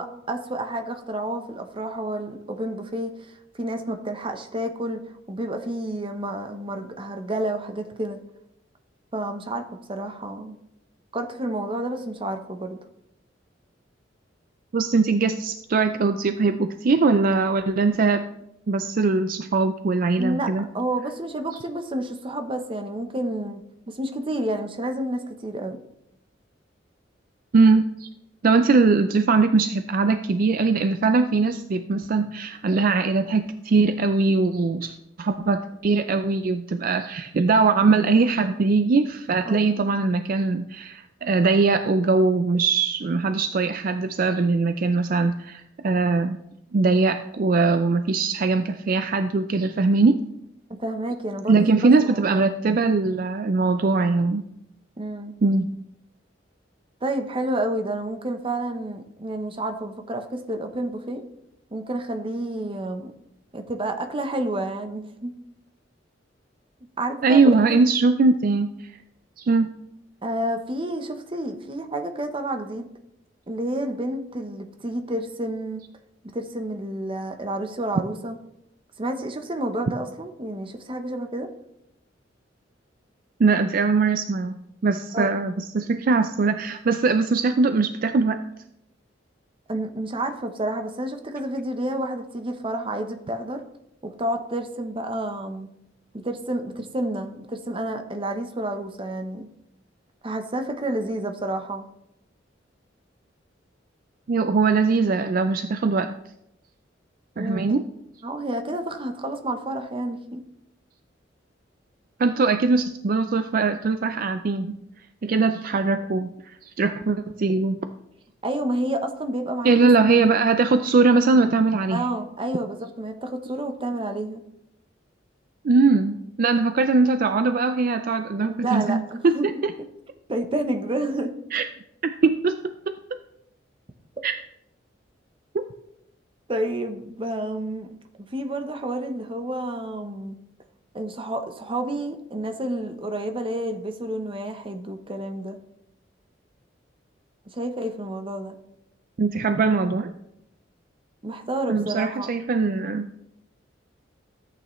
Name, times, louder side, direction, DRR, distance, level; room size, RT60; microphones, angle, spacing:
voice 1, 0.0-5.0 5.3-8.2 9.1-9.6 9.9-10.6 11.1-12.8 20.2-20.5 20.7-23.6 23.9-25.8 39.5-39.8 50.8-52.5 55.0-55.3 57.0-61.2 61.7-63.1 63.5-65.3 67.0-67.8 70.2-72.9 73.5-75.8 76.3-78.4 79.0-81.5 85.1-85.3 89.7-93.6 94.0-95.7 96.2-99.5 100.2-101.8 107.4-107.8 108.2-110.4 118.4-119.9 121.9-124.4 128.4-129.6 130.3-131.3 136.5-137.9 138.3-140.4 140.9-145.6 147.5-148.6 151.2-152.3, right 1 dB, 30° right, 6 dB, 0.8 m, -29 dB
voice 2, 14.7-18.3 18.7-20.7 27.5-28.1 28.4-46.4 46.7-50.2 51.5-54.4 55.4-55.7 67.2-68.9 69.4-69.7 83.4-84.5 84.8-88.4 104.3-106.1 107.4-107.8 112.2-114.7 115.2-117.8 119.6-122.0 125.6-129.3 129.6-129.7 131.5-131.6 132.2-132.6 132.9-133.2 134.2-134.3 135.5-135.6 149.2-150.1 151.7-153.1, right 4 dB, 50° right, 9 dB, 0.4 m, -21 dB
13.5 x 8.5 x 3.1 m, 0.82 s
head